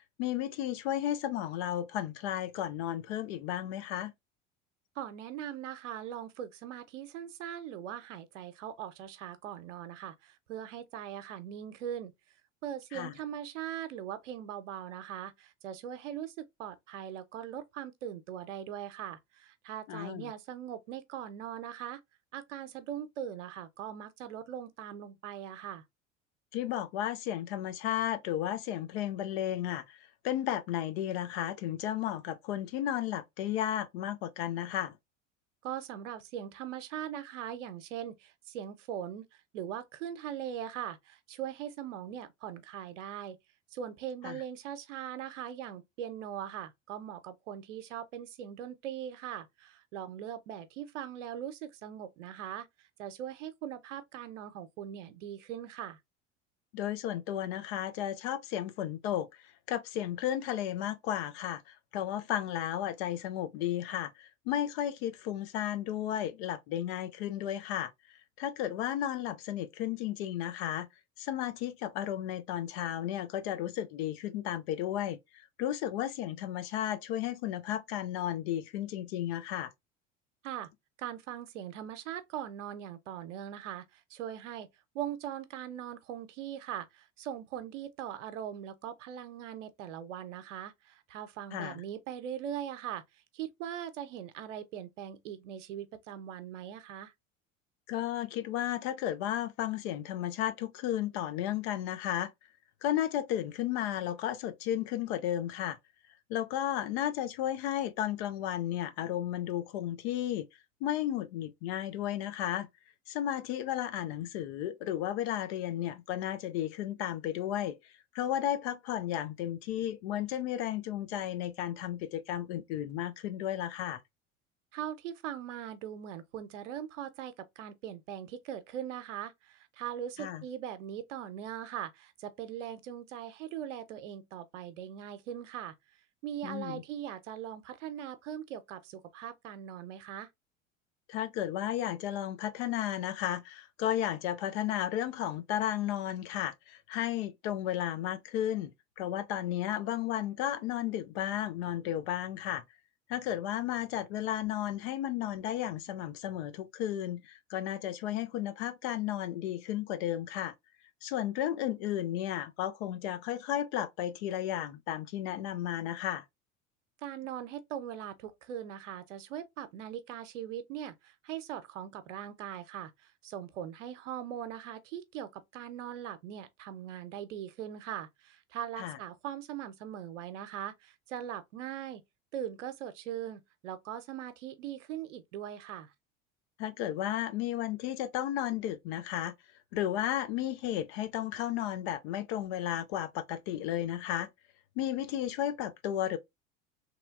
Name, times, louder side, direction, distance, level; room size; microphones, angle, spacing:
voice 1, 0.2-4.1 12.9-13.2 19.9-20.3 26.5-35.0 44.2-44.4 56.7-70.9 71.2-79.7 91.5-91.8 97.9-102.3 102.8-105.8 106.3-110.5 110.8-112.7 113.1-124.0 130.2-130.4 136.4-136.8 141.1-148.7 149.0-152.6 153.1-160.5 161.0-166.2 178.8-179.0 186.6-189.3 189.7-194.3 194.8-196.2, left 12 dB, 55° left, 0.6 m, -33 dB
voice 2, 5.0-12.1 12.6-22.0 22.3-25.8 35.6-39.2 39.5-43.4 43.7-52.7 53.0-56.0 80.4-80.7 81.0-84.7 84.9-93.0 93.3-97.1 124.7-135.7 136.2-140.3 167.0-182.0 182.3-185.9, right 10 dB, 70° right, 0.7 m, -40 dB
3.0 x 2.9 x 2.4 m
figure-of-eight pair, 75°, 38 cm